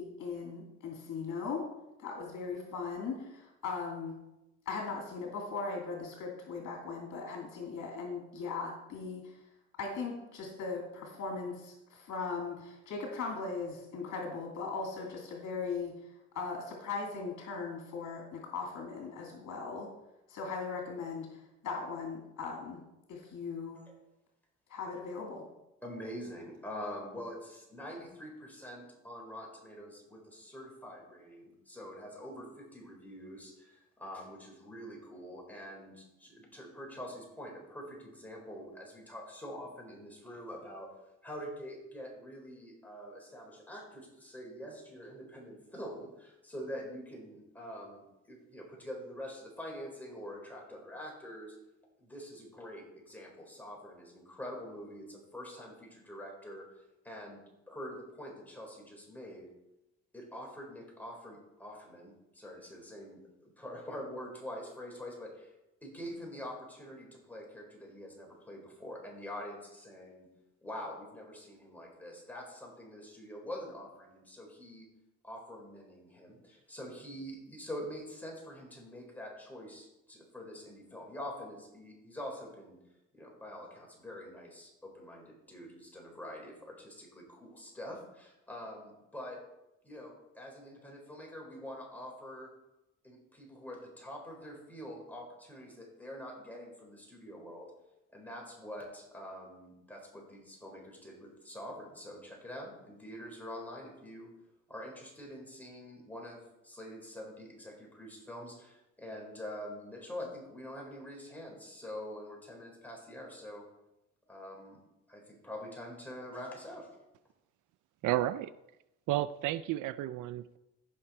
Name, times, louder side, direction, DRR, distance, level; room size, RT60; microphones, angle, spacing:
voice 1, 0.0-1.7 2.0-4.2 4.7-9.4 9.8-15.9 16.3-19.9 20.3-22.8 23.1-23.8 24.7-25.4, left 4 dB, 70° left, 0 dB, 2.4 m, -39 dB
voice 2, 25.8-40.9 41.2-51.5 52.0-56.7 57.0-57.4 57.7-59.5 60.1-65.5 65.8-70.3 70.6-74.9 75.2-82.8 83.1-89.4 89.8-92.5 93.0-97.7 98.1-104.3 104.7-113.7 114.3-114.8 115.1-116.9, equal, 5° left, -1 dB, 4.3 m, -45 dB
voice 3, 118.0-118.5 119.1-120.6, right 14 dB, 85° right, 16 dB, 0.5 m, -32 dB
15.5 x 5.8 x 4.4 m, 0.92 s
cardioid pair, 90°, 30 cm